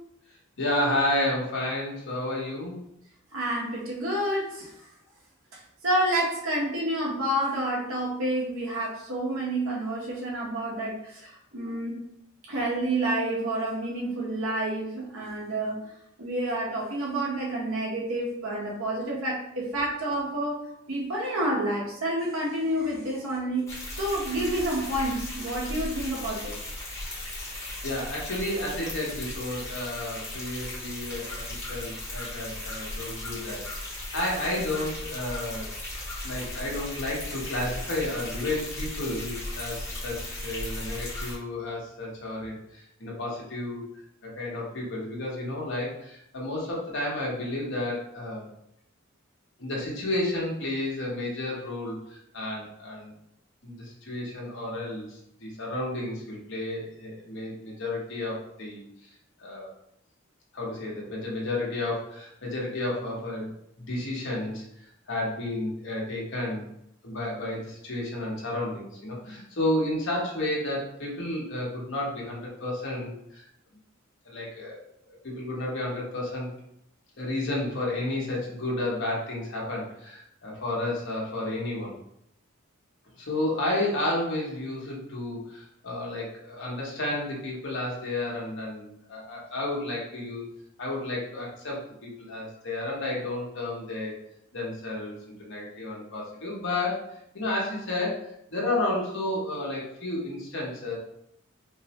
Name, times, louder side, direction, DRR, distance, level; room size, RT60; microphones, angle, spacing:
voice 1, 0.6-2.8 27.8-35.7 36.2-43.8 44.2-48.5 49.6-53.1 53.6-59.1 59.4-59.7 60.5-63.5 63.8-64.6 65.1-66.6 67.0-73.4 74.2-76.5 77.2-81.9 83.2-90.4 90.8-94.2 94.5-97.0 97.3-98.2 98.5-101.0, left 1 dB, 65° left, -3 dB, 1.1 m, -31 dB
voice 2, 3.3-4.7 5.8-12.0 12.5-15.8 16.2-20.6 20.9-23.6 24.0-26.5, right 1 dB, 90° right, -3 dB, 1.1 m, -29 dB
sound 1, 23.7-41.4, left 1 dB, 15° left, 0.9 m, -36 dB
4.4 x 2.1 x 2.9 m, 0.75 s
head